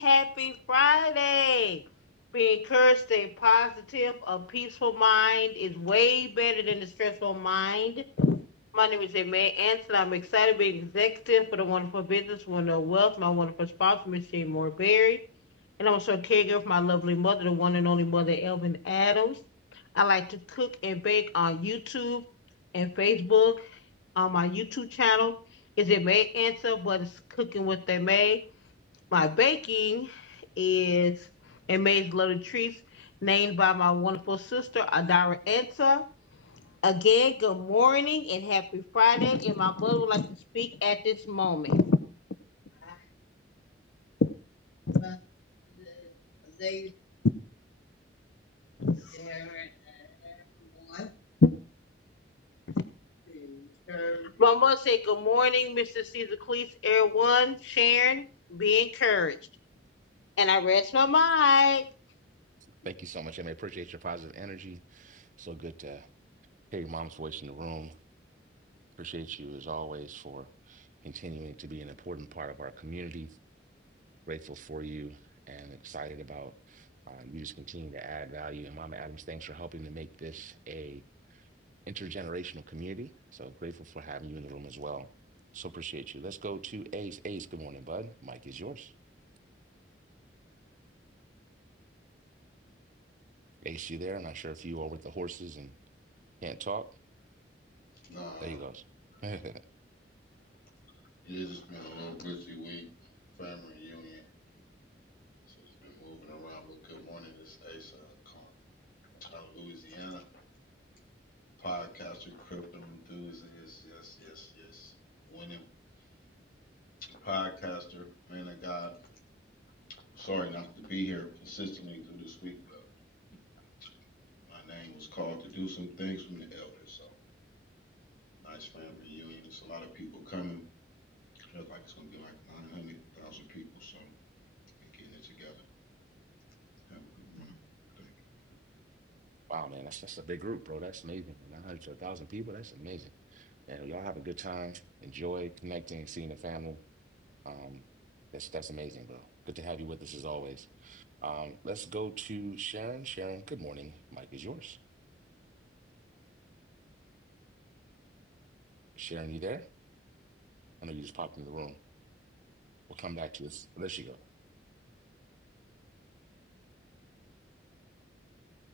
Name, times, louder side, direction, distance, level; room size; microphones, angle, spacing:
voice 1, 0.0-1.8 2.3-8.4 8.7-15.2 15.8-19.4 19.9-22.2 22.7-23.7 24.2-25.4 25.8-28.4 29.1-31.3 31.7-36.0 36.8-42.0 42.8-43.0 44.2-44.3 44.9-45.2 45.9-46.0 46.6-46.9 48.8-49.7 50.2-50.4 50.9-51.1 51.4-51.5 52.8-52.9 53.3-53.6 53.9-58.2 58.5-59.4 60.4-61.9, left 5 dB, 80° left, 0.6 m, -25 dB
voice 2, 62.8-66.1 66.7-67.9 69.0-73.4 74.3-75.2 75.5-81.0 81.9-85.1 85.5-88.9 93.6-95.7 96.4-96.9 98.4-98.8 99.2-99.6 139.5-146.8 147.4-147.8 148.3-154.8 159.0-159.6 160.8-161.8 162.9-164.0, right 3 dB, 45° right, 0.7 m, -41 dB
voice 3, 98.0-98.6 99.1-99.4 101.2-104.7 105.5-108.6 109.2-110.3 111.6-114.9 115.3-115.6 117.1-119.2 120.1-122.8 123.8-123.9 124.4-127.1 128.4-130.6 131.4-134.1 134.8-135.6 136.9-137.5 138.0-138.1, left 1 dB, 50° left, 5.6 m, -43 dB
16.5 x 8.7 x 4.7 m
head